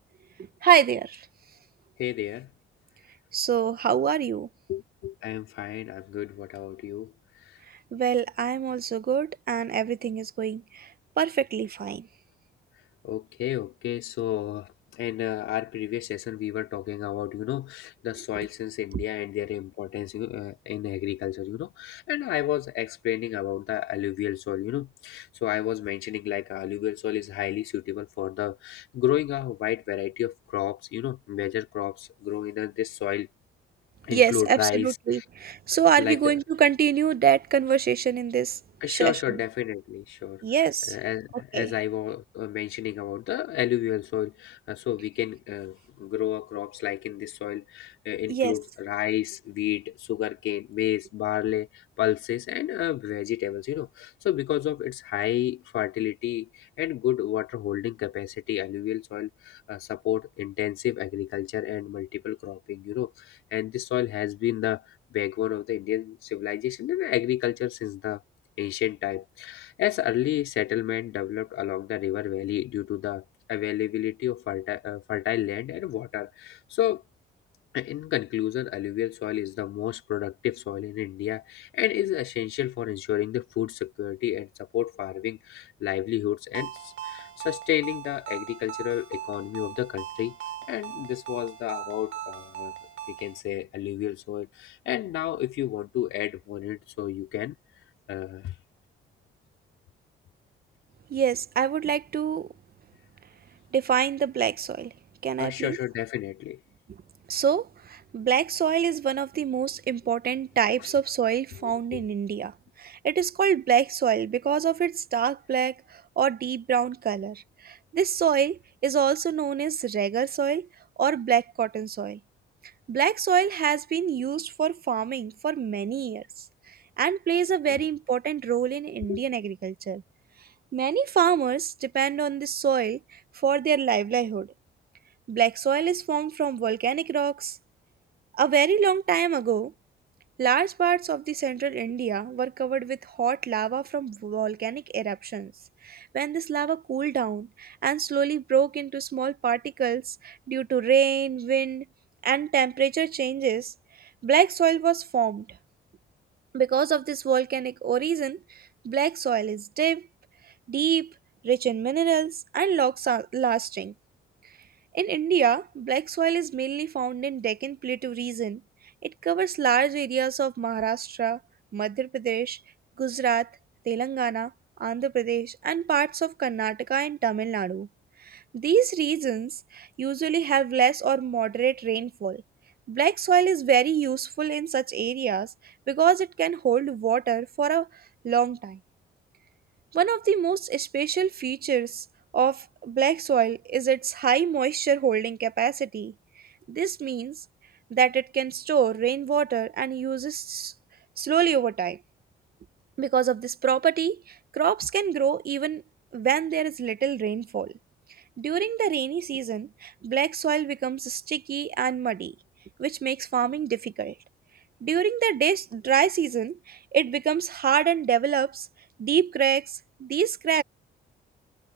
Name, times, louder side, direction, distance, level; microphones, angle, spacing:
voice 1, 0.6-1.3 3.3-4.5 7.9-10.9 11.2-12.1 34.1-38.6 38.9-39.2 40.4-41.0 41.5-41.7 48.3-48.5 101.1-102.5 103.7-104.9 105.2-105.8 107.3-120.7 121.0-122.2 122.9-126.2 127.0-130.0 130.7-134.5 135.3-137.6 138.3-139.7 140.4-145.5 145.8-151.9 152.2-153.7 154.2-155.5 156.5-158.4 158.8-160.0 160.7-161.1 161.4-163.9 164.9-168.6 169.0-171.4 171.7-172.6 173.0-173.5 173.9-174.5 174.8-177.9 178.3-182.4 182.9-185.5 185.9-187.9 188.2-188.8 189.9-192.0 192.3-196.1 196.7-197.4 197.9-200.7 201.2-202.0 203.0-205.8 206.1-207.7 208.4-212.3 212.8-214.1 214.8-218.7 219.0-220.6, right 8 dB, 50° right, 1.0 m, -25 dB
voice 2, 2.0-2.5 4.7-7.1 13.0-33.3 34.0-35.2 36.0-36.4 38.8-40.4 40.9-51.7 52.0-64.8 65.1-68.2 68.6-77.0 77.7-90.4 90.7-92.8 93.1-97.6 98.1-98.5 105.4-106.6 111.6-112.0 127.7-127.8 129.1-129.2, left 13 dB, 85° left, 4.1 m, -30 dB
Ringtone, 86.5-93.4, right 12 dB, 80° right, 5.5 m, -39 dB
cardioid pair, 90°, 20 cm